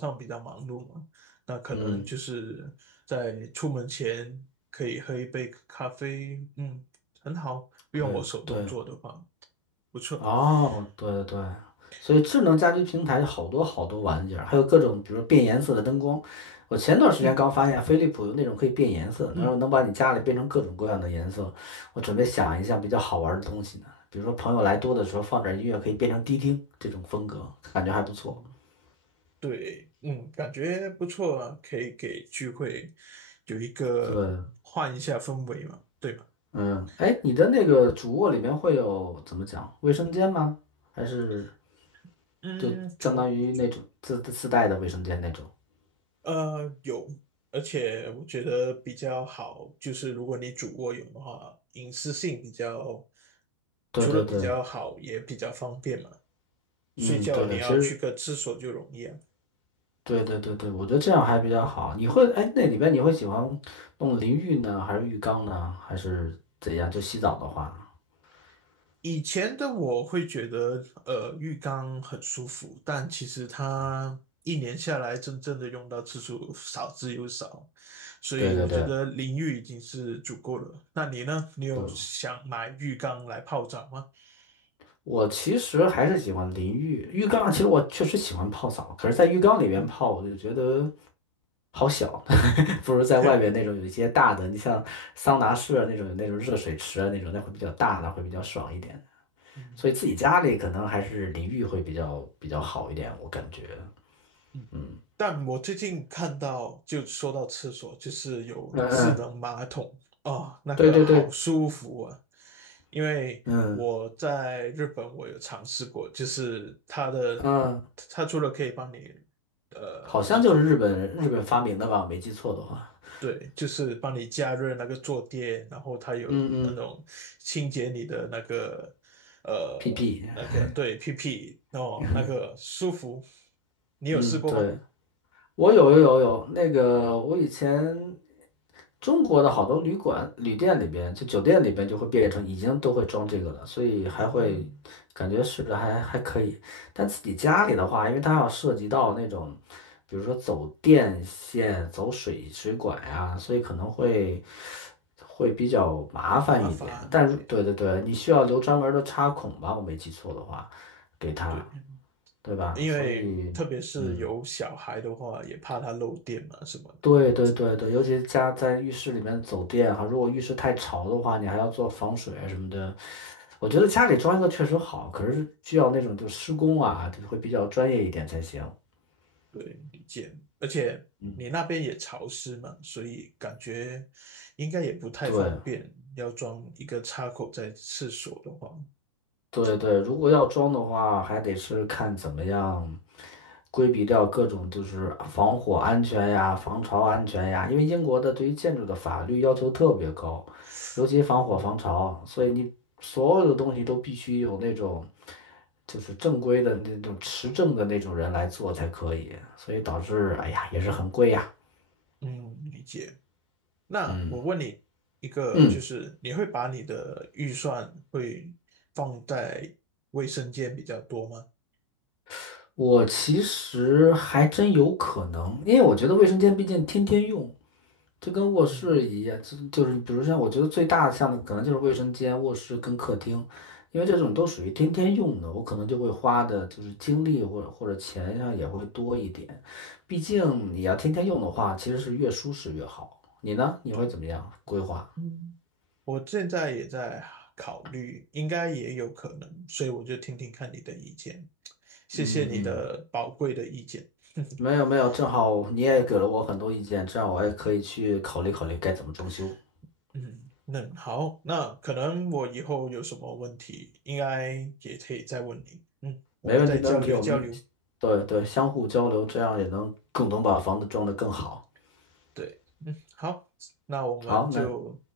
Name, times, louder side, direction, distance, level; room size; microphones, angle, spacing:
voice 1, 0.0-4.5 4.7-6.8 7.2-7.6 7.9-9.2 9.9-10.8 11.9-12.1 17.2-17.3 19.3-19.6 28.3-28.5 29.4-34.3 34.7-36.2 36.9-37.0 42.4-43.3 46.2-47.2 47.5-53.0 54.0-56.2 57.0-59.2 69.0-74.2 74.4-84.5 89.8-89.9 93.2-93.3 99.6-99.9 104.5-104.7 105.2-109.9 110.2-113.4 113.7-117.5 118.1-119.2 119.7-120.6 123.2-130.0 130.4-133.4 134.0-134.6 144.2-144.8 156.5-157.2 161.5-162.0 162.7-166.9 179.5-181.0 181.4-188.9 200.6-201.0 201.4-201.7 212.2-213.2 213.9-214.8 215.2-218.5 219.0-219.7 220.1-221.4 228.7-229.0 243.9-244.1 245.2-245.5 246.1-251.5 251.9-254.0 254.3-254.6 259.3-259.6 260.1-266.2 266.4-267.6 272.4-275.0, right 4 dB, 15° right, 0.5 m, -33 dB
voice 2, 1.7-2.0 8.0-8.2 8.5-8.7 10.2-11.6 12.0-23.8 24.1-28.3 34.1-34.4 36.5-40.5 41.0-41.5 42.6-42.7 43.0-45.5 53.9-54.5 57.0-57.9 60.1-66.3 66.6-67.7 78.4-78.9 81.8-81.9 85.1-90.9 91.7-98.9 99.8-103.8 104.7-105.0 108.7-109.2 110.8-111.3 113.5-113.8 117.4-117.8 120.1-123.2 126.3-126.8 129.8-130.7 132.0-132.3 134.1-134.7 135.6-138.1 139.0-154.9 155.2-161.0 161.2-161.6 162.4-163.6 164.0-164.2 167.0-178.7 181.2-181.3 185.3-185.6 189.5-202.7 203.0-205.4 205.9-211.5 214.1-214.3 215.5-215.7 222.3-227.5 228.2-243.0 243.4-244.4 244.7-245.0 252.1-252.8 254.6-259.5 266.4-267.4 268.0-271.6 274.3-274.7, left 4 dB, 30° left, 0.9 m, -25 dB
2.2 x 2.1 x 3.9 m
figure-of-eight pair, 105°, 16 cm